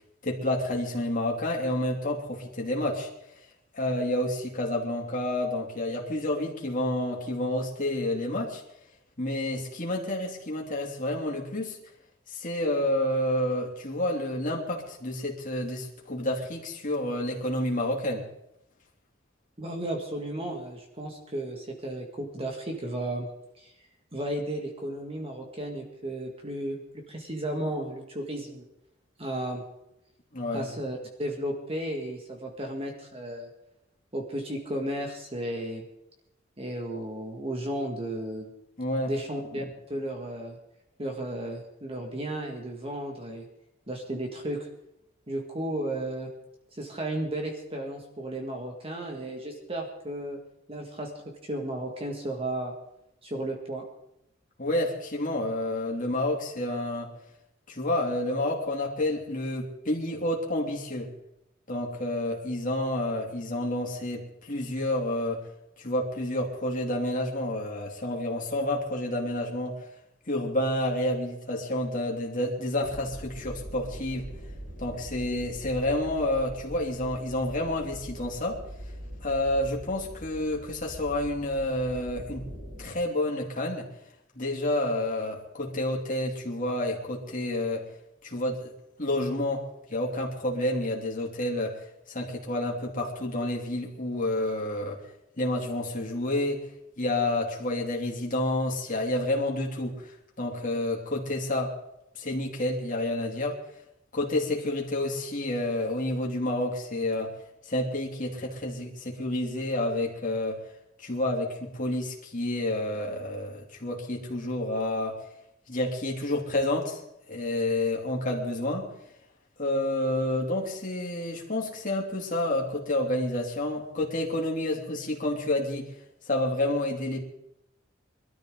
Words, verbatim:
des plats traditionnels marocains et en même temps profiter des matchs. Euh, il y a aussi Casablanca, donc il y a, il y a plusieurs villes qui vont, qui vont hoster euh, les matchs. Mais ce qui m'intéresse, ce qui m'intéresse vraiment le plus, c'est, euh, tu vois, le- l'impact de cette, de cette Coupe d'Afrique sur euh, l'économie marocaine. Bah oui, absolument. Euh, Je pense que cette euh, Coupe d'Afrique va, va aider l'économie marocaine et peu- plus, plus précisément le tourisme à, à Ouais. se se développer et ça va permettre euh, aux petits commerces et, et aux, aux gens de, Ouais. d'échanger un peu leurs euh, leurs, euh, leurs biens et de vendre et d'acheter des trucs. Du coup, euh, ce sera une belle expérience pour les Marocains et j'espère que l'infrastructure marocaine sera sur le point. Oui, effectivement, euh, le Maroc, c'est un, tu vois, euh, le Maroc, on appelle le pays hôte ambitieux. Donc, euh, ils ont, euh, ils ont lancé plusieurs, euh, tu vois, plusieurs projets d'aménagement. Euh, c'est environ cent vingt projets d'aménagement urbain, réhabilitation de- de- de- des infrastructures sportives. Donc, c'est, c'est vraiment, euh, tu vois, ils ont, ils ont vraiment investi dans ça. Euh, je pense que, que ça sera une, euh, une très bonne canne. Déjà, euh, côté hôtel, tu vois, et côté, euh, tu vois, logement, il n'y a aucun problème. Il y a des hôtels cinq étoiles un peu partout dans les villes où euh, les matchs vont se jouer. Il y a, tu vois, il y a des résidences, il y a, il y a vraiment de tout. Donc, euh, côté ça, c'est nickel, il n'y a rien à dire. Côté sécurité aussi, euh, au niveau du Maroc, c'est euh, c'est un pays qui est très très sé- sécurisé avec, euh, tu vois, avec une police qui est, euh, tu vois, qui est toujours à, je dirais, qui est toujours présente euh, en cas de besoin. Euh, donc c'est, je pense que c'est un peu ça côté organisation, côté économie aussi, comme tu as dit, ça va vraiment aider les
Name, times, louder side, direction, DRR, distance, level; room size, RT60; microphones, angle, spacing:
voice 1, 0.2-3.1 3.7-8.6 9.2-11.8 12.3-18.2 30.3-30.7 38.8-39.1 39.5-39.7 54.6-57.1 57.7-61.1 61.7-65.4 65.8-69.8 70.3-74.3 74.8-78.6 79.2-82.4 82.8-83.9 84.3-87.8 88.2-88.7 89.0-89.6 89.9-91.8 92.1-95.0 95.4-96.7 97.0-100.0 100.4-101.7 102.1-103.6 104.1-107.3 107.6-110.6 111.0-115.2 115.7-117.0 117.3-118.9 119.6-125.9 126.3-127.2, left 1 dB, 45° left, -1 dB, 3.0 m, -29 dB
voice 2, 19.6-23.3 23.6-23.7 24.1-26.8 27.1-28.7 29.2-29.6 30.5-33.5 34.1-35.8 36.6-38.5 39.1-40.6 41.0-43.5 43.9-44.7 45.3-46.3 46.7-50.4 50.7-51.1 51.4-52.7 53.2-53.8, right 1 dB, 30° right, 1 dB, 2.0 m, -34 dB
sound 1, 72.8-82.9, equal, 60° right, 5.7 m, -42 dB
22.5 x 13.0 x 3.9 m, 0.83 s
head